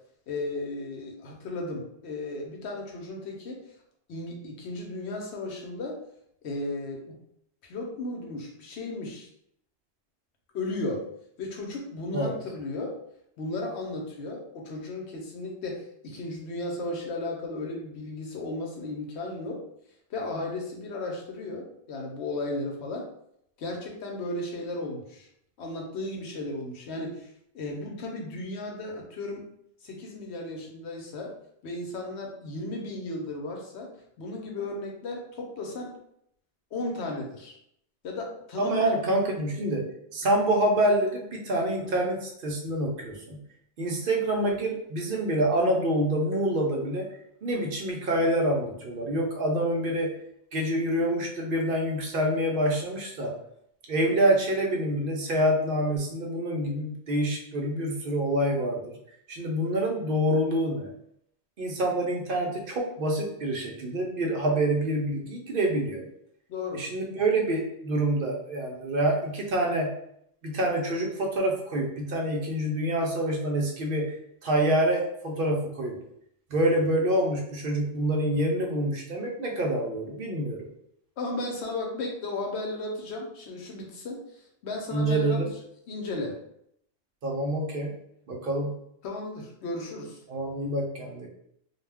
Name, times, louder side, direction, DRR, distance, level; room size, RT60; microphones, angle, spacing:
voice 1, 0.3-3.6 4.1-6.0 6.4-7.2 7.6-9.3 10.5-11.0 11.4-13.0 13.4-19.6 20.1-23.1 23.6-25.3 25.6-29.4 29.8-31.3 31.6-33.9 34.2-36.0 36.7-37.6 38.0-38.9 66.5-66.8 81.2-85.4 85.9-86.4 88.3-88.4 89.0-90.2, left 2 dB, 85° left, 0 dB, 1.0 m, -35 dB
voice 2, 38.6-39.9 40.1-43.4 43.8-47.1 47.4-50.1 50.5-53.3 53.9-58.8 59.3-60.9 61.6-66.0 66.7-69.9 70.4-74.1 74.4-76.0 76.5-80.7 84.9-85.5 87.2-87.9 88.3-88.7 90.3-91.3, right 1 dB, 60° right, 0 dB, 0.7 m, -26 dB
2.3 x 2.2 x 3.3 m, 0.72 s
omnidirectional pair, 1.1 m